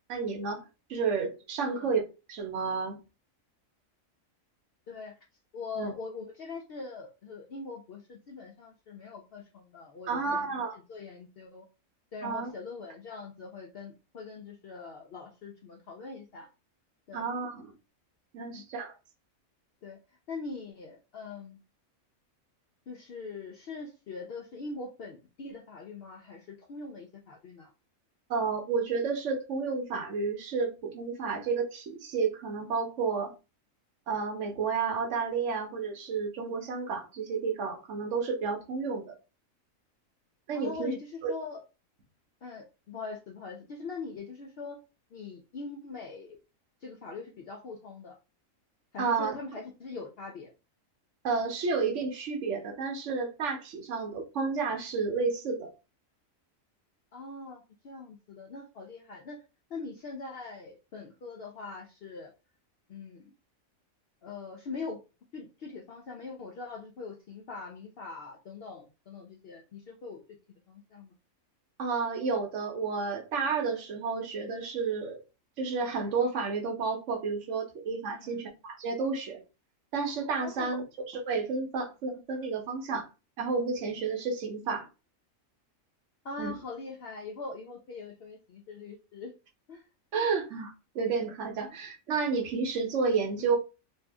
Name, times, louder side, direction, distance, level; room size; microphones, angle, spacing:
voice 1, 0.1-0.6 0.9-2.0 2.3-3.0 5.8-5.9 10.1-10.7 12.2-12.5 17.1-17.7 18.3-18.9 28.3-33.3 34.1-39.1 40.5-40.9 41.2-41.3 49.0-49.3 51.2-55.7 71.8-75.2 75.6-79.4 79.9-83.1 83.4-84.9 86.4-86.6 90.1-93.6, right 5 dB, 65° right, 1.0 m, -31 dB
voice 2, 1.6-2.0 4.9-5.1 5.5-11.7 12.1-16.5 17.1-17.2 18.4-18.6 19.8-20.0 20.3-21.6 22.9-27.7 40.5-41.6 42.4-44.8 45.1-46.4 46.8-48.2 48.9-50.5 57.1-59.4 59.7-62.3 62.9-63.3 64.2-65.0 65.3-70.2 70.7-71.1 78.1-78.4 80.4-80.8 86.2-89.3 89.7-89.8 93.4-93.6, left 4 dB, 65° left, 0.6 m, -42 dB
2.7 x 2.4 x 3.3 m
omnidirectional pair, 1.4 m